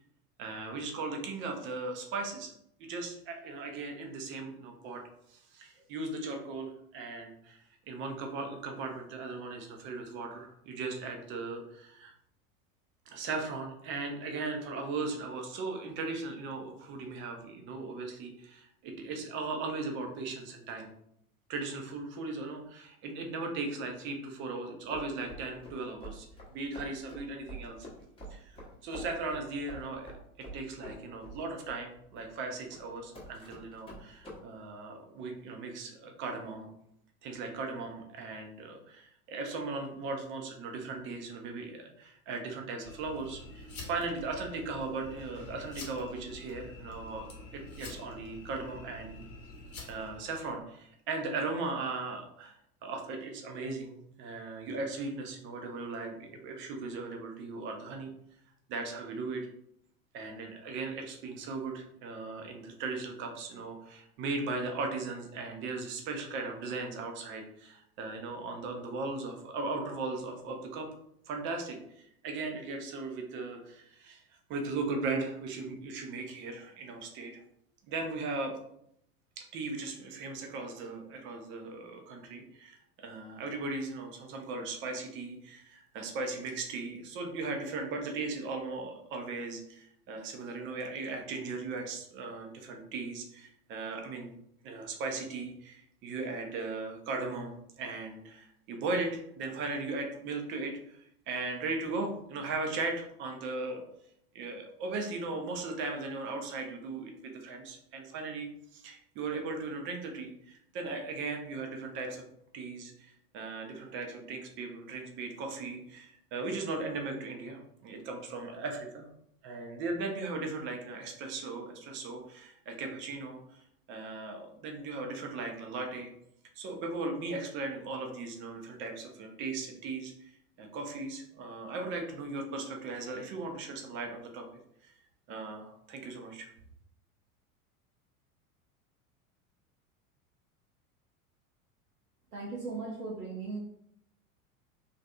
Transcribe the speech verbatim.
uh, which is called the king of the spices. You just uh, you know again in the same you know, pot, use the charcoal, and in one compa- compartment the other one is you know, filled with water. You just add the saffron, and again for hours and hours. So in traditional you know food you may have you know obviously it, it's al- always about patience and time. Traditional food food is you know it, it never takes like three to four hours. It's always like ten twelve hours, be it harissa, be it anything else. So the saffron is there, you know, it takes like you know a lot of time, like five six hours until you know uh, we you know mix uh, cardamom, things like cardamom, and uh, if someone wants wants you know different taste, you know maybe uh, add different types of flowers. Finally, the authentic kahwa, but uh, the authentic kahwa which is here, you know, uh, it gets only cardamom and uh, saffron, and the aroma uh, of it, it's amazing. Uh, you add sweetness, you know, whatever you like. If, if sugar is available to you or the honey, that's how we do it. And then again, it's being served uh, in the traditional cups, you know, made by the artisans. And there's a special kind of designs outside, uh, you know, on the, on the walls of or outer walls of, of the cup. Fantastic. Again, it gets served with the with the local bread which you which you make here in our state. Then we have tea, which is famous across the across the country. Uh, everybody's you know some some call it spicy tea, uh, spicy mixed tea. So you have different, but the taste is almost always uh, similar. You know, you add you add ginger, you add uh, different teas. Uh, I mean, uh, spicy tea. You add uh, cardamom and you boil it. Then finally you add milk to it and ready to go. You know, have a chat on the. Yeah, obviously, you know, most of the time when you're outside, you do it with the friends, and finally, you are able to you know drink the tea. Then a- again, you have different types of teas, uh, different types of drinks, be it drinks, be it coffee, uh, which is not endemic to India. It comes from Africa, and then, then you have a different like you know, espresso, espresso, uh, cappuccino. Uh, then you have a different like you know, latte. So before me explaining all of these you know different types of you know, tastes and teas and coffees, uh, I would like to know your perspective as well. If you want to shed some light on the topic, uh, thank you so much. Thank you so much for bringing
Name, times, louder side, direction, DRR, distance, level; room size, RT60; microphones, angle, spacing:
voice 1, 0.4-2.5 2.8-5.0 5.3-12.1 13.1-20.9 21.5-27.9 28.3-28.6 28.8-30.1 30.4-36.7 37.2-49.2 49.9-52.5 52.8-58.1 58.7-59.5 60.1-70.9 71.3-74.2 74.5-77.4 77.9-78.6 79.4-94.3 94.6-103.8 104.3-112.2 112.5-119.1 119.4-123.6 123.9-126.1 126.6-130.3 130.6-134.5 134.8-134.9 135.3-136.5, right 3 dB, 25° right, 3 dB, 0.5 m, -38 dB
sound 1, 24.9-34.4, right 1 dB, 10° left, 0.9 m, -47 dB
sound 2, 42.8-50.6, left 2 dB, 75° left, 1.1 m, -47 dB
voice 2, 142.3-143.6, right 3 dB, 90° right, -4 dB, 0.7 m, -37 dB
3.3 x 2.5 x 2.3 m, 0.73 s
figure-of-eight pair, 85°, 44 cm